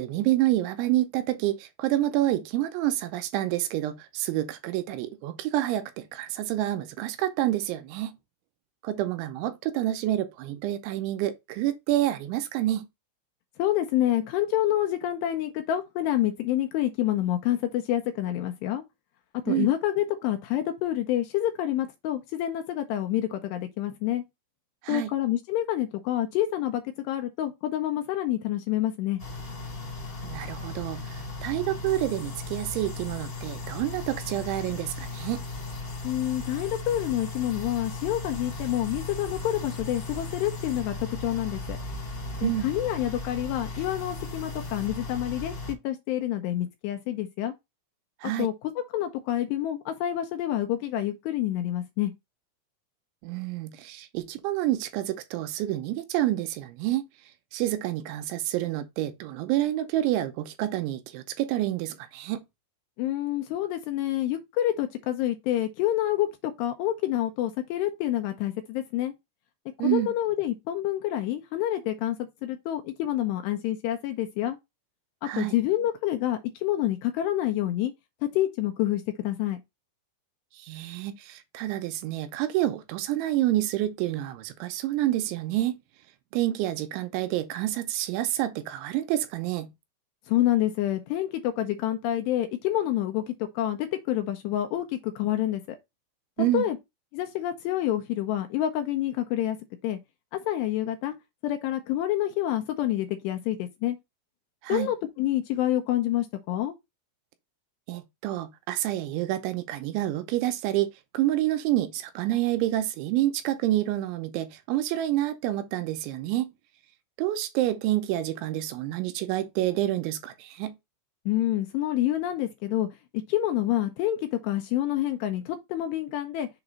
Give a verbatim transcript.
海辺の岩場に行った時、子供と生き物を探したんですけど、すぐ隠れたり動きが速くて観察が難しかったんですよね。子供がもっと楽しめるポイントやタイミング、工夫ってありますかね？そうですね。干潮の時間帯に行くと普段見つけにくい生き物も観察しやすくなりますよ。あとうん。岩陰とかタイドプールで静かに待つと自然な姿を見ることができますね。それはい。から虫眼鏡とか小さなバケツがあると子供もさらに楽しめますね。なるほど。タイドプールで見つけやすい生き物ってどんな特徴があるんですかね？うーん、タイドプールの生き物は潮が引いても水が残る場所で過ごせるっていうのが特徴なんです。で、カうん。ニやヤドカリは岩の隙間とか水たまりでじっとしているので見つけやすいですよ。あと、はい。小魚とかエビも浅い場所では動きがゆっくりになりますね。うん。生き物に近づくとすぐ逃げちゃうんですよね。静かに観察するのってどのぐらいの距離や動き方に気をつけたらいいんですかね？うーん、そうですね。ゆっくりと近づいて、急な動きとか大きな音を避けるっていうのが大切ですね。で、子供うん。の腕いっぽんぶんぐらい離れて観察すると生き物も安心しやすいですよ。あと、はい。自分の影が生き物にかからないように立ち位置も工夫してください。へえ、ただですね、影を落とさないようにするっていうのは難しそうなんですよね。天気や時間帯で観察しやすさって変わるんですかね？そうなんです。天気とか時間帯で生き物の動きとか出てくる場所は大きく変わるんです。例えうん。ば、日差しが強いお昼は岩陰に隠れやすくて、朝や夕方、それから曇りの日は外に出てきやすいですね。どはい。んな時に違いを感じましたか？えっと、朝や夕方にカニが動き出したり、曇りの日に魚やエビが水面近くにいるのを見て面白いなって思ったんですよね。どうして天気や時間でそんなに違いって出るんですかね？うん、その理由なんですけど、生き物は天気とか潮の変化にとっても敏感で、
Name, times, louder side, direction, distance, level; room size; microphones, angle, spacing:
voice 1, 0.0-8.1 8.8-12.9 19.5-19.7 24.8-25.1 30.2-35.4 42.4-42.7 48.2-48.5 53.2-57.0 57.5-62.4 69.8-70.1 75.2-75.5 80.6-85.8 86.3-89.7 96.4-96.7 104.6-104.9 107.9-116.5 117.2-120.7, right 14 dB, 85° right, 3.1 m, -28 dB
voice 2, 13.6-18.8 19.5-24.2 24.9-29.2 36.0-41.8 42.4-47.5 48.4-48.5 48.9-52.1 63.0-69.1 69.8-74.6 75.2-77.9 78.3-79.6 90.3-95.8 96.5-96.8 97.1-99.6 99.8-100.0 100.3-101.1 101.4-104.0 104.7-106.7 121.3-122.9 123.3-126.5, left 13 dB, 80° left, 2.5 m, -28 dB
sound 1, 29.2-45.7, left 3 dB, 25° left, 1.3 m, -36 dB
7.0 x 2.9 x 5.4 m
omnidirectional pair, 5.4 m